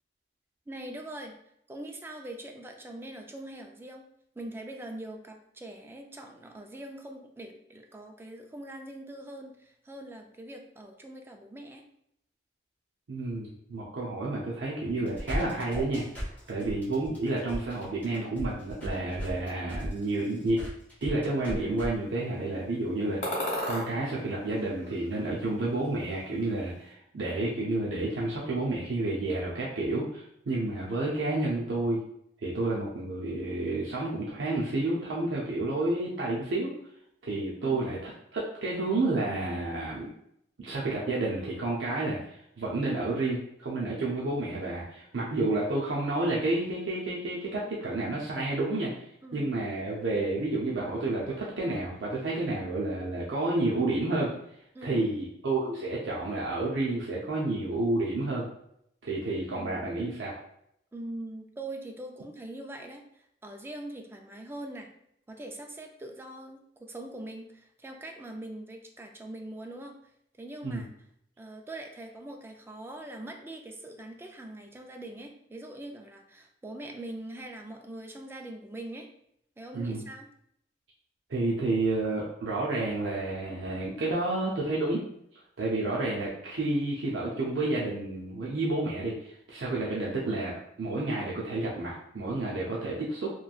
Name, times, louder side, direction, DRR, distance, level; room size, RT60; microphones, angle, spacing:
voice 1, 0.7-1.4 1.7-4.1 4.3-11.8 16.6-16.8 30.5-30.8 37.6-37.9 49.2-49.6 54.7-55.0 59.5-59.9 60.9-64.9 65.3-70.0 70.4-70.9 71.4-79.1 79.6-80.3, right 1 dB, 15° right, 3 dB, 0.3 m, -42 dB
voice 2, 13.1-16.0 16.5-20.6 21.0-32.0 32.4-36.7 37.2-40.1 40.6-49.0 49.3-54.3 54.8-58.4 59.0-60.3 70.6-70.8 79.7-80.0 81.3-85.0 85.6-90.5 90.8-93.3, right 2 dB, 80° right, -5 dB, 0.6 m, -30 dB
sound 1, 14.9-21.9, equal, 10° left, 0.9 m, -37 dB
sound 2, 23.2-23.9 24.5-25.4 25.7-26.5, left 1 dB, 40° left, 1.3 m, -35 dB
3.0 x 2.5 x 2.3 m, 0.73 s
head